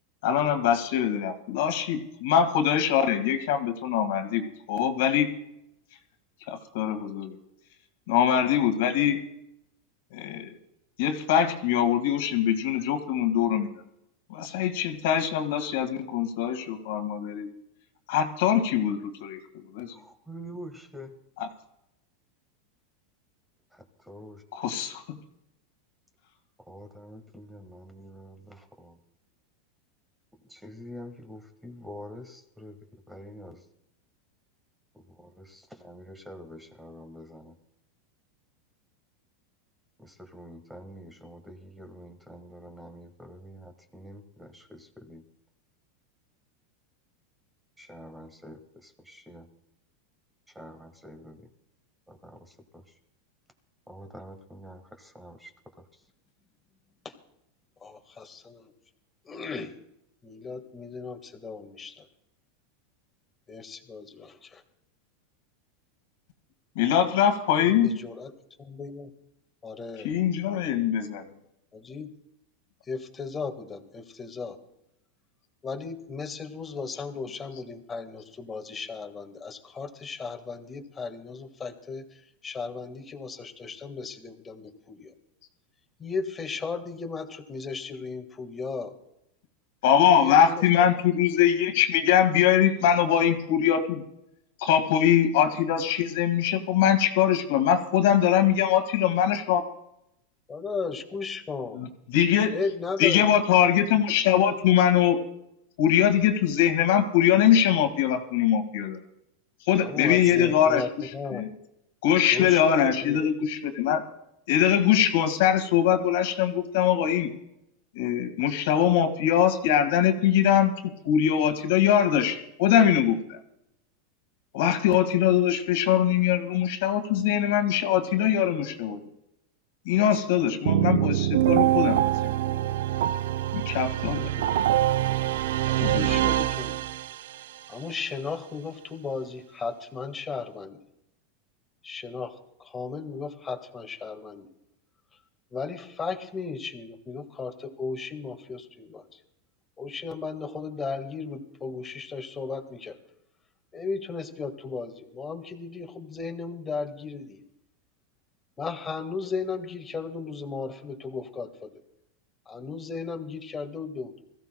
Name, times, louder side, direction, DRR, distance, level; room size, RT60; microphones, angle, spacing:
voice 1, 0.2-5.3 6.5-7.4 8.1-9.2 10.1-10.5 11.0-13.7 14.3-17.5 18.1-19.4 19.7-19.9 24.5-25.2 66.8-68.0 70.0-71.2 89.8-94.0 94.6-99.6 101.8-102.5 103.0-105.2 105.8-109.0 109.7-110.8 111.3-111.5 112.0-114.0 114.5-117.3 118.0-120.7 121.1-123.4 124.5-129.0 129.9-132.3 133.5-134.5 135.8-136.2, left 9 dB, 70° left, 6 dB, 1.8 m, -22 dB
voice 2, 19.9-21.2 23.7-24.4 26.6-29.0 30.5-32.8 33.1-33.6 34.9-37.6 40.0-45.2 47.8-49.5 50.5-51.5 52.1-52.8 53.9-55.5 55.8-55.9, equal, 5° right, 6 dB, 1.5 m, -46 dB
voice 3, 57.8-58.7 59.2-59.7 60.2-62.0 63.5-64.6 67.5-68.3 68.6-69.1 69.6-70.1 71.7-72.1 72.9-74.6 75.6-82.0 82.4-85.1 86.0-88.9 90.2-90.6 100.5-101.8 102.5-103.2 109.8-111.5 112.3-113.3 135.6-136.8 137.7-140.8 141.8-144.5 145.5-149.2 149.8-153.0 153.7-157.4 158.6-161.7 162.5-164.1, left 4 dB, 20° left, 4 dB, 1.6 m, -35 dB
sound 1, 130.6-137.4, right 13 dB, 80° right, 0.4 m, -24 dB
25.0 x 15.5 x 2.3 m, 0.84 s
supercardioid pair, 140°, 0 cm